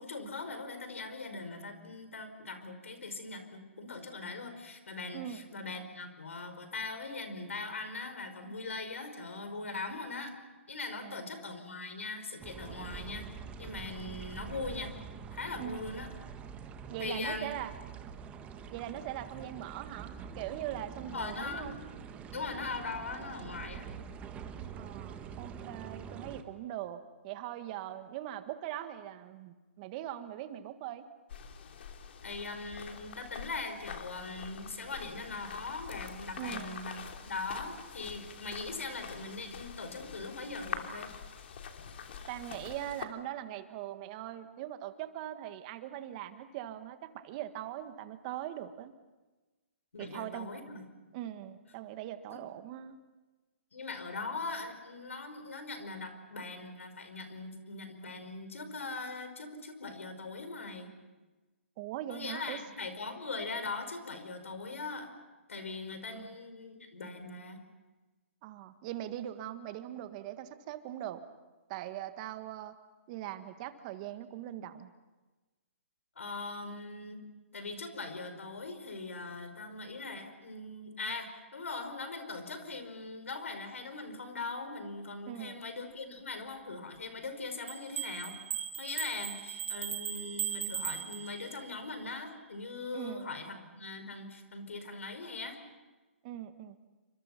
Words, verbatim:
cũng trùng khớp là lúc đấy tao đi ăn với gia đình là tao tao gặp một cái tiệc sinh nhật cũng tổ chức ở đấy luôn, và bạn Ừ. và bạn à, của của tao với gia đình tao ăn á và còn vui lây á, trời ơi vui lắm luôn á. Ý là nó tổ chức ở ngoài nha, sự kiện ở ngoài nha, nhưng mà nó vui nha, khá là Ừ. vui luôn á. Vậy là Thì nó à, sẽ là vậy là nó sẽ là không gian mở hả? Kiểu như là sân đúng rồi thượng á đúng nó không? đúng rồi nó outdoor á, nó ở ngoài á. Ờ, ok, tôi thấy gì cũng được. Vậy thôi giờ nếu mà book cái đó thì là mày biết không? Mày biết mày book đi. Thì um, tao tính là kiểu um, sẽ gọi điện cho nó và đặt Ừ. hàng đặt đó, thì mày nghĩ xem là tụi mình nên tổ chức từ lúc mấy giờ thì ok? Tao nghĩ á, là hôm đó là ngày thường mày ơi. Nếu mà tổ chức á, thì ai cũng phải đi làm hết trơn á. Chắc bảy giờ tối người ta mới tới được á. Vậy bảy giờ thôi tao tối hả? ừ, tao nghĩ bảy giờ tối ổn á. Nhưng mà ở đó á, nó nó nhận là đặt bàn là phải nhận nhận bàn trước ờ, trước trước bảy giờ tối á mày. Ủa Có vậy nghĩa hả? Ủa, là s- phải có người ra đó trước bảy giờ tối á, tại vì người ta nhận bàn mà. ờ, vậy mày đi được không? Mày đi không được thì để tao sắp xếp cũng được. Tại ờ, tao ờ, đi làm thì chắc thời gian nó cũng linh động. Ờm, Tại vì trước bảy giờ tối thì ờ, tao nghĩ là ừm, à đúng rồi, hôm đó mình tổ chức thì đâu phải là hai đứa mình không đâu, mình Ừ. còn thêm mấy đứa kia nữa mà đúng không, thử hỏi thêm mấy đứa kia xem nó như thế nào. Có nghĩa là ừm, mình thử hỏi mấy đứa trong nhóm mình á, hình như Ừ. hỏi thằng à, thằng thằng kia thằng ấy nè. Ừ. Ừ.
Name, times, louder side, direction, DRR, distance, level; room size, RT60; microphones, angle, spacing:
voice 1, 0.0-10.4 10.7-14.9 15.3-16.1 17.0-17.5 21.1-21.9 22.3-23.9 32.2-41.1 49.9-50.9 52.3-52.4 53.7-60.9 62.1-65.1 65.5-67.6 76.2-77.2 77.5-88.4 88.8-95.6, left 3 dB, 80° left, 8 dB, 5.3 m, -41 dB
voice 2, 5.1-5.5 11.0-11.3 15.6-15.9 16.9-17.7 18.7-21.8 24.7-31.0 36.4-36.7 42.3-48.9 50.0-50.5 51.1-53.0 61.8-62.6 66.2-66.3 68.4-71.2 71.7-72.7 73.1-74.9 85.3-85.6 92.9-93.3 96.2-96.8, right 12 dB, 35° right, 10 dB, 1.6 m, -41 dB
sound 1, 12.4-26.4, right 7 dB, 20° right, 1.6 m, -45 dB
sound 2, 31.3-43.1, left 7 dB, 55° left, 3.0 m, -45 dB
sound 3, 87.7-91.6, right 8 dB, 60° right, 2.4 m, -38 dB
29.0 x 25.5 x 5.8 m, 1.2 s
hypercardioid pair, 140°, 7 cm